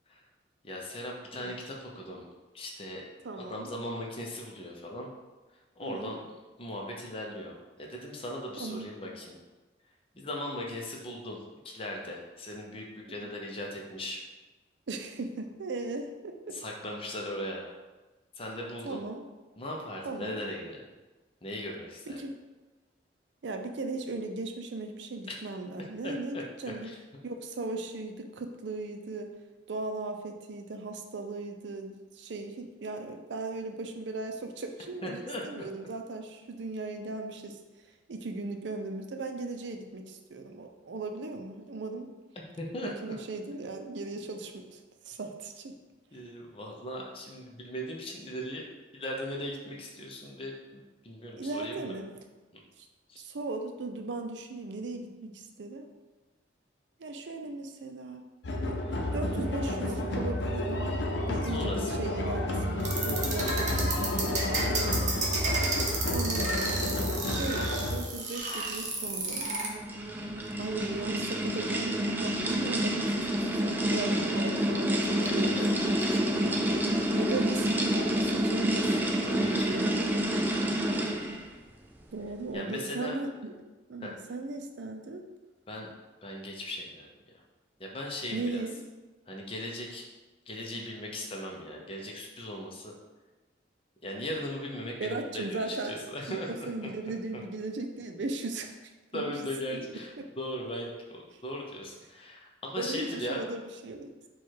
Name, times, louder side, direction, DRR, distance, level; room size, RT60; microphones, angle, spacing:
voice 1, 0.6-2.2 2.5-3.0 3.4-5.1 5.8-6.2 6.6-9.4 10.1-11.4 11.6-14.2 16.5-17.7 18.4-19.0 19.6-20.8 21.4-22.2 26.0-26.4 26.8-27.0 35.0-35.4 42.6-42.9 46.1-51.9 53.1-53.2 61.5-61.9 74.1-74.7 75.1-75.7 77.0-77.4 79.2-79.9 80.6-81.1 82.5-83.1 84.0-84.1 85.7-85.9 86.2-87.1 87.8-88.6 89.3-90.0 90.5-92.9 94.0-96.5 99.1-100.1 100.4-103.4, left 1 dB, 30° left, -1 dB, 0.6 m, -38 dB
voice 2, 3.2-3.7 5.8-6.2 8.6-8.9 13.2-13.3 14.9-16.6 18.9-19.2 20.0-20.4 22.1-22.4 23.4-26.9 27.2-29.3 29.7-37.6 38.1-42.1 42.8-45.8 51.3-52.1 52.8-52.9 53.2-55.9 57.0-58.3 58.7-58.8 59.1-65.3 66.1-69.5 70.6-80.4 82.1-83.6 83.9-85.3 88.3-88.7 95.0-96.0 96.3-99.3 99.7-99.9 102.8-104.1, right 3 dB, 75° right, 5 dB, 0.5 m, -37 dB
sound 1, 58.4-68.0, left 1 dB, 70° left, 0.6 m, -31 dB
sound 2, 62.8-69.7, right 3 dB, 40° right, 0.7 m, -31 dB
sound 3, 69.3-81.5, equal, 10° right, 0.3 m, -28 dB
4.6 x 2.4 x 4.5 m, 1.2 s
head